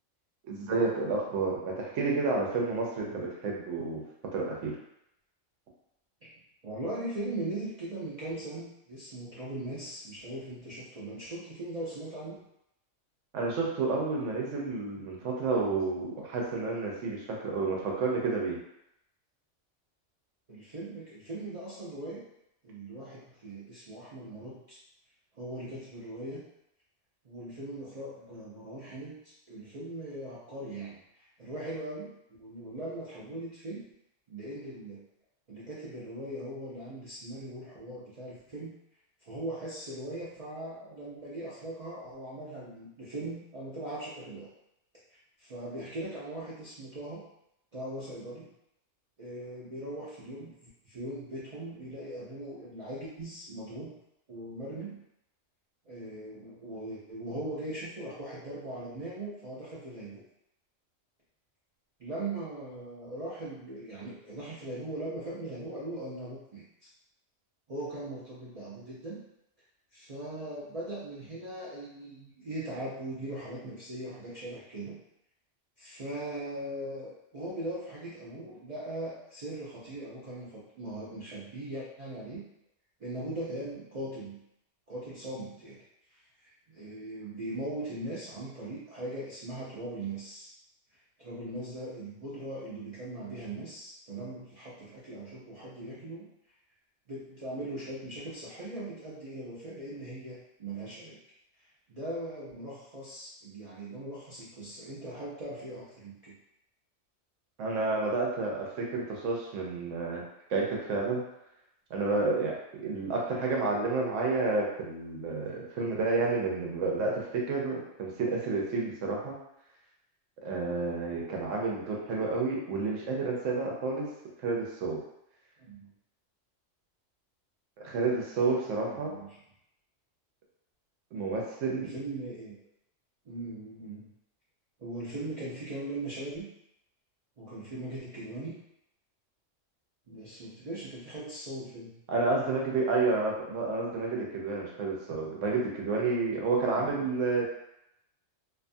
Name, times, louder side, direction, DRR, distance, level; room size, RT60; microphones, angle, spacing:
voice 1, 0.5-4.0 4.3-4.7 13.3-18.6 107.6-110.2 110.5-111.2 111.9-119.3 120.4-124.1 124.4-125.0 127.8-129.1 131.1-131.9 142.1-147.4, right 3 dB, 85° right, -2 dB, 1.0 m, -30 dB
voice 2, 6.6-12.4 20.5-22.2 22.6-24.8 25.3-26.4 27.2-33.8 34.3-35.0 35.5-38.7 39.2-44.5 45.1-47.2 47.7-48.5 49.2-50.6 50.9-54.0 54.3-55.0 55.9-60.2 62.0-66.6 67.7-69.2 69.9-75.0 75.8-82.4 83.0-84.4 84.9-85.8 86.4-90.5 91.2-96.3 97.1-101.2 101.9-106.3 125.6-125.9 128.9-129.4 131.7-132.6 133.3-134.1 134.8-136.5 137.4-138.6 140.1-142.0 146.6-146.8, right 1 dB, 50° right, -9 dB, 0.5 m, -40 dB
2.6 x 2.3 x 2.6 m, 0.81 s
omnidirectional pair, 1.3 m